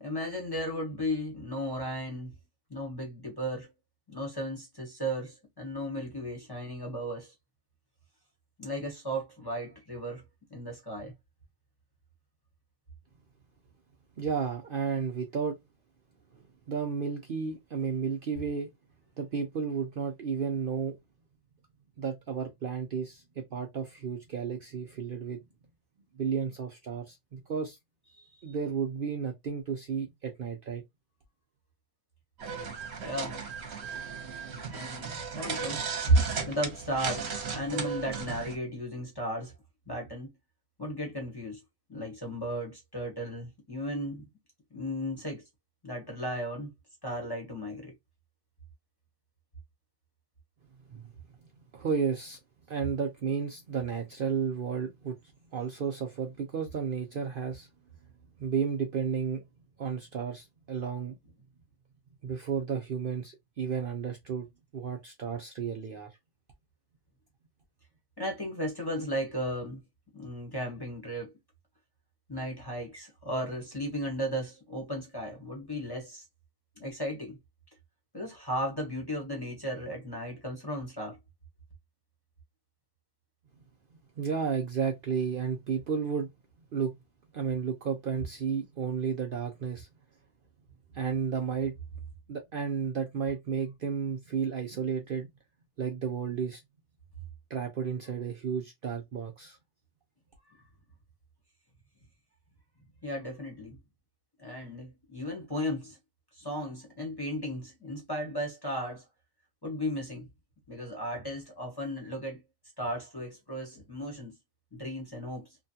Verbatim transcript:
Imagine there would be no Orion, no Big Dipper, no Seven Sisters, and no Milky Way shining above us like a soft white river in the sky. Yeah, and without the Milky, I mean Milky Way, the people would not even know that our planet is a part of huge galaxy filled with billions of stars because there would be nothing to see at night, right? Yeah, very true. Without stars, animals that navigate using stars pattern would get confused, like some birds, turtle, even insects that rely on starlight to migrate. Oh yes, and that means the natural world would also suffer because the nature has been depending on stars long before the humans even understood what stars really are. And I think festivals like um, mm, camping trip, night hikes, or sleeping under the s- open sky would be less exciting because half the beauty of the nature at night comes from star. Yeah, exactly. And people would look, I mean, look up and see only the darkness, and the might, the, and that might make them feel isolated, like the world is trapped inside a huge dark box. Yeah, definitely. And even poems, songs, and paintings inspired by stars would be missing because artists often look at stars to express emotions, dreams, and hopes.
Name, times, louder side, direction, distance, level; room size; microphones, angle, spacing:
voice 1, 0.0-2.3 2.7-3.7 4.1-7.3 8.6-10.2 10.5-11.1 28.1-28.4 33.0-33.4 34.7-35.8 36.1-36.2 36.5-39.5 39.9-40.3 40.8-41.6 41.9-44.2 44.7-45.4 45.8-46.7 47.0-47.9 68.2-69.8 70.1-71.3 72.3-76.2 76.8-77.4 78.1-81.2 103.0-103.8 104.4-106.0 106.3-109.0 109.6-110.3 110.7-112.4 112.8-114.3 114.7-115.5, equal, 20° left, 0.7 m, -34 dB
voice 2, 14.2-15.6 16.3-18.7 19.2-21.0 22.0-25.4 26.2-27.8 28.4-30.8 50.9-51.1 51.7-52.4 52.7-55.2 55.5-57.7 58.4-59.5 59.8-61.2 62.2-64.5 64.7-66.1 84.2-86.3 86.7-86.9 87.3-89.9 90.9-91.7 92.3-95.3 95.8-96.6 97.5-99.6, right 6 dB, 90° right, 0.4 m, -32 dB
sound 1, 32.4-38.6, right 5 dB, 55° right, 0.9 m, -36 dB
3.1 x 2.3 x 2.7 m
omnidirectional pair, 1.6 m